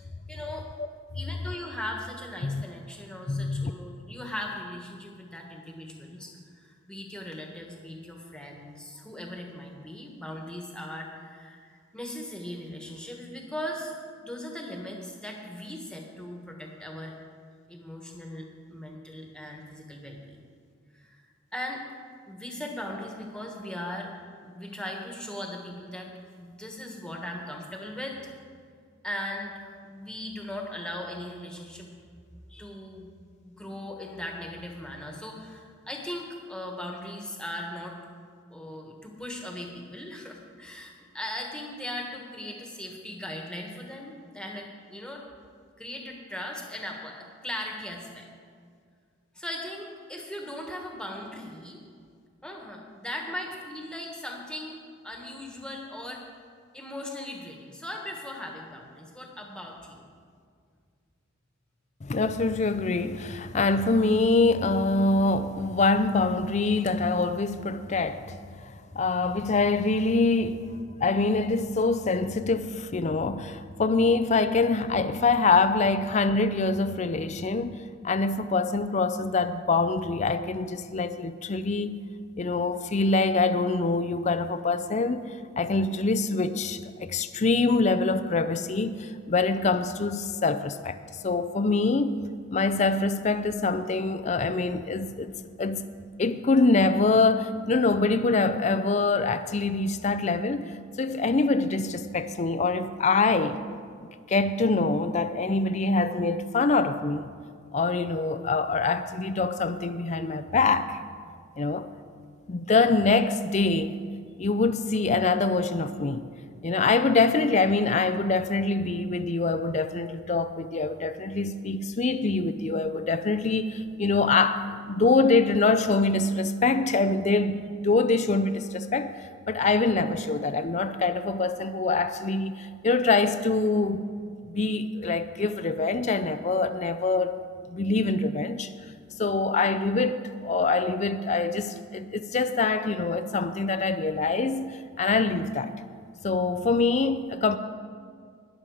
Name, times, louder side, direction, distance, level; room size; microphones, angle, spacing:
voice 1, 0.3-0.7 1.1-13.9 14.2-17.2 17.7-20.4 20.9-21.2 21.5-21.8 22.3-24.1 24.4-26.1 26.4-28.2 29.0-31.9 32.5-33.1 33.4-38.0 38.5-45.2 45.8-48.3 49.3-51.8 52.4-54.8 55.0-56.2 56.7-60.0, left 1 dB, 5° left, 1.4 m, -38 dB
voice 2, 3.3-3.7 62.0-68.3 68.6-70.7 71.0-77.8 78.0-82.0 82.4-92.2 92.5-95.8 96.2-103.6 104.0-107.3 107.7-111.0 111.6-111.9 112.5-114.0 114.4-116.3 116.6-129.2 129.5-134.1 134.5-137.4 137.7-138.7 139.2-145.7 146.2-147.6, left 3 dB, 35° left, 0.4 m, -25 dB
20.0 x 7.2 x 4.9 m
head